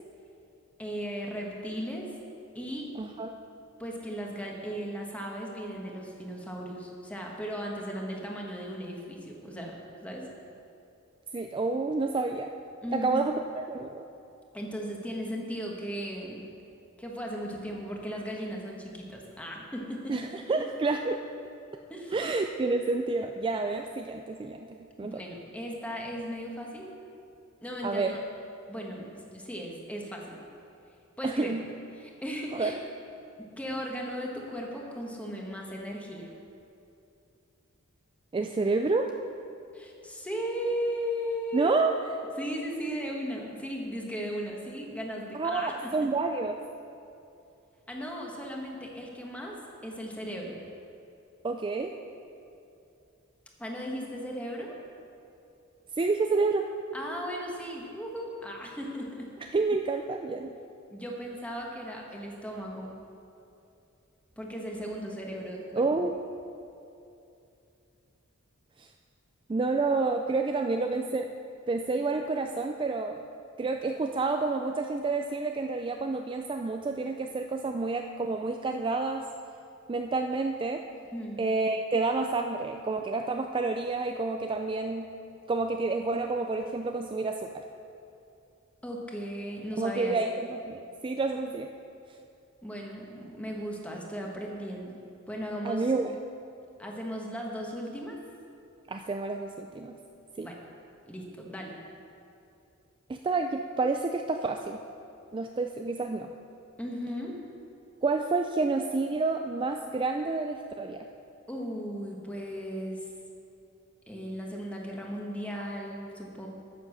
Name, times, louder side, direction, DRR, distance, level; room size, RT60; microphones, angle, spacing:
voice 1, 0.8-2.1 2.5-2.9 3.8-10.3 12.8-13.3 14.5-16.4 17.0-20.6 21.9-22.3 25.0-27.0 27.6-28.2 28.7-30.4 31.2-31.5 32.0-32.8 33.4-36.3 39.7-41.7 42.4-46.1 47.9-50.6 53.6-54.8 56.9-59.5 60.9-62.9 64.4-66.1 81.1-81.4 88.8-90.2 92.6-94.9 95.3-95.9 96.8-98.2 100.4-100.6 101.1-101.8 106.8-107.4 111.5-113.1 114.1-116.5, equal, 5° left, -1 dB, 1.4 m, -37 dB
voice 2, 3.0-3.3 11.3-12.5 12.9-13.4 13.7-14.1 20.1-21.2 22.1-25.2 27.8-28.2 31.2-31.7 32.5-32.7 38.3-39.1 41.5-41.9 45.3-46.6 51.4-52.0 56.0-56.7 59.5-60.6 65.7-66.2 68.8-68.9 69.5-71.3 71.7-73.2 73.6-79.3 79.9-80.8 81.4-85.2 85.5-87.6 89.8-91.7 95.6-96.1 98.9-100.0 100.4-100.5 103.1-104.8 105.3-106.3 108.0-111.0, right 3 dB, 25° right, 4 dB, 0.3 m, -29 dB
9.5 x 7.8 x 6.5 m, 2.7 s
head